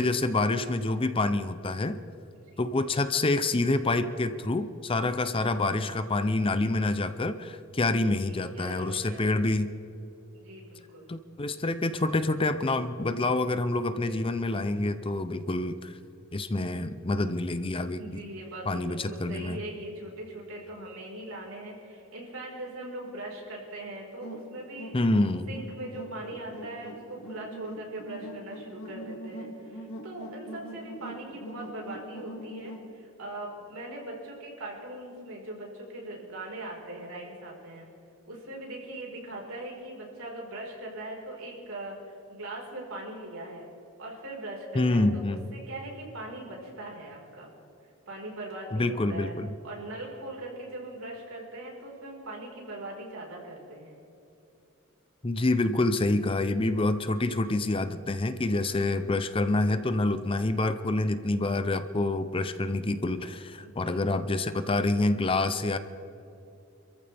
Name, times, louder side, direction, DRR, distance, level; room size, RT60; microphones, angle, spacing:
voice 1, 0.0-2.0 2.6-9.7 11.1-15.9 16.3-18.2 18.7-19.6 24.9-25.5 44.7-45.5 48.7-49.5 55.2-65.8, left 2 dB, 25° left, 11 dB, 0.6 m, -27 dB
voice 2, 8.3-9.3 10.3-11.2 18.0-24.9 25.5-37.9 38.3-43.7 44.0-47.5 48.1-49.3 49.6-54.0 63.6-64.0, right 1 dB, 90° right, -2 dB, 4.7 m, -40 dB
sound 1, 24.2-32.9, equal, 90° left, 2.2 m, -43 dB
27.5 x 14.0 x 3.5 m, 2.9 s
head